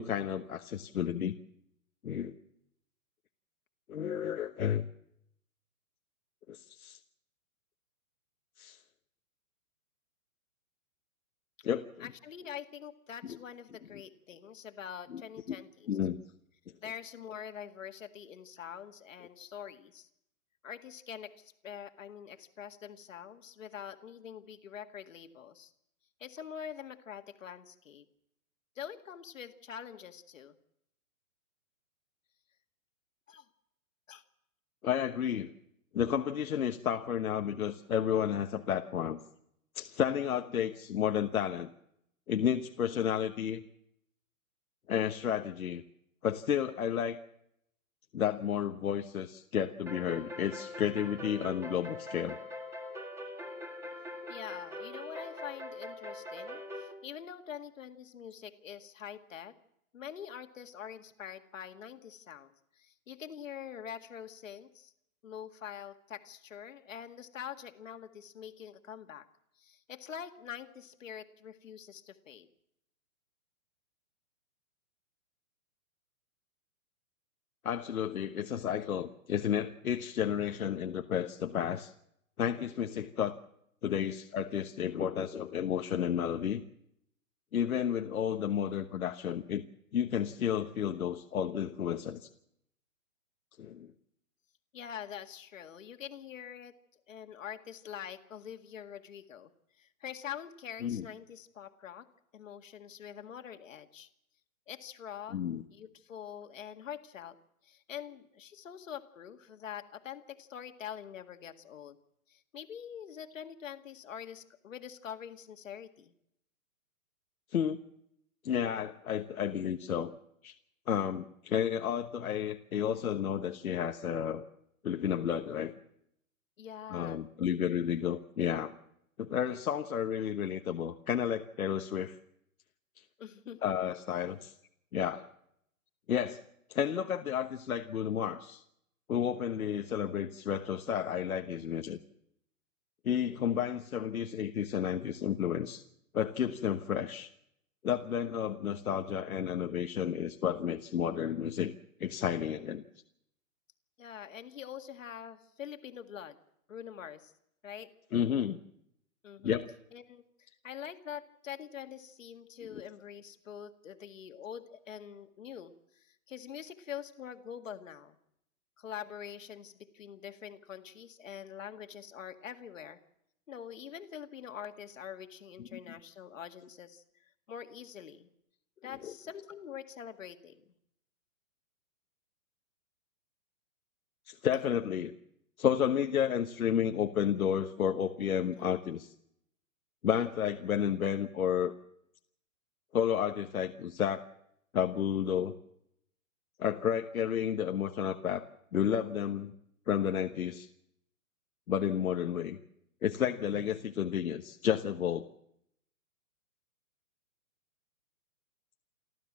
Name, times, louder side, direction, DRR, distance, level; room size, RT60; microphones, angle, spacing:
voice 1, 0.0-1.3 2.0-2.3 3.9-4.8 6.5-7.0 8.6-8.8 11.6-12.1 13.3-13.4 15.1-15.2 15.5-15.6 15.9-16.2 34.8-35.5 35.9-39.2 39.7-41.7 42.3-43.6 44.9-45.8 46.2-47.2 48.1-52.4 77.6-81.9 82.4-83.3 83.8-86.6 87.5-89.6 89.9-92.3 93.6-93.9 100.8-101.0 105.3-105.6 117.5-117.8 118.4-120.1 120.4-120.5 120.9-124.4 124.8-125.7 126.9-128.7 129.2-132.2 133.6-134.5 134.9-135.3 136.1-136.4 136.7-138.6 139.1-142.0 143.0-145.8 146.1-147.3 147.8-151.7 152.0-152.8 158.1-158.6 159.4-159.7 162.7-162.8 175.6-175.7 179.0-179.1 184.3-185.1 185.6-189.1 190.0-191.7 192.9-194.2 194.7-195.5 196.6-198.4 198.7-199.5 199.9-200.7 201.7-202.6 203.0-205.3, left 9 dB, 80° left, 5 dB, 1.2 m, -31 dB
voice 2, 12.0-15.9 16.8-20.1 20.6-25.7 26.2-28.0 28.8-30.6 33.3-33.5 34.1-34.2 54.3-59.5 59.9-64.9 65.2-69.3 69.6-72.5 94.7-99.5 99.8-102.1 102.3-104.1 104.7-105.4 105.7-107.4 107.6-112.0 112.3-116.1 126.6-127.2 133.2-133.7 154.0-156.4 156.7-157.3 157.6-157.9 159.2-159.6 159.9-168.2 168.8-173.0 173.5-177.0 177.5-178.3 178.8-180.7 188.6-188.7, left 9 dB, 65° left, 7 dB, 2.0 m, -45 dB
sound 1, 49.9-56.9, left 1 dB, 5° right, 1.8 m, -43 dB
29.0 x 12.5 x 7.4 m, 0.75 s
hypercardioid pair, 165°, 43 cm